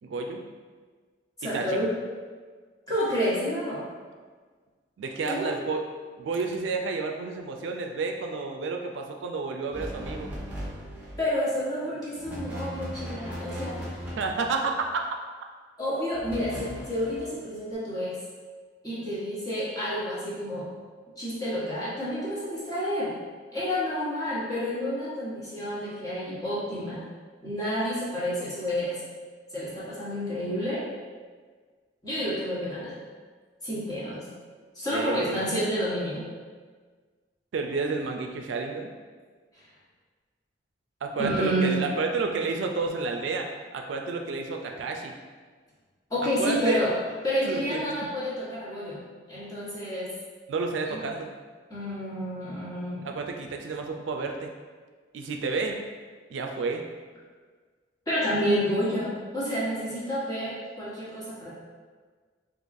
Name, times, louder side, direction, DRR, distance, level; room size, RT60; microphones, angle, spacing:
voice 1, 0.0-0.4 1.5-1.8 5.0-5.8 6.2-10.3 14.2-14.8 34.9-35.4 37.5-38.9 41.0-45.2 46.4-46.8 47.5-48.1 50.5-51.3 53.0-54.5 55.1-55.8 56.3-56.8, right 4 dB, 80° right, 3 dB, 0.4 m, -30 dB
voice 2, 1.4-1.9 2.9-3.8 5.3-5.5 11.2-13.8 15.8-18.2 18.8-20.7 21.2-23.2 23.5-27.0 27.4-28.9 29.5-30.8 32.0-32.9 33.6-34.3 34.7-36.2 41.2-41.9 46.1-46.9 47.2-49.0 49.3-50.1 50.9-51.0 51.7-53.1 58.1-61.5, equal, 20° left, -10 dB, 1.1 m, -29 dB
sound 1, 9.7-11.3 12.1-14.8 16.1-17.3, equal, 10° right, 0.8 m, -37 dB
3.8 x 2.9 x 2.5 m, 1.5 s
head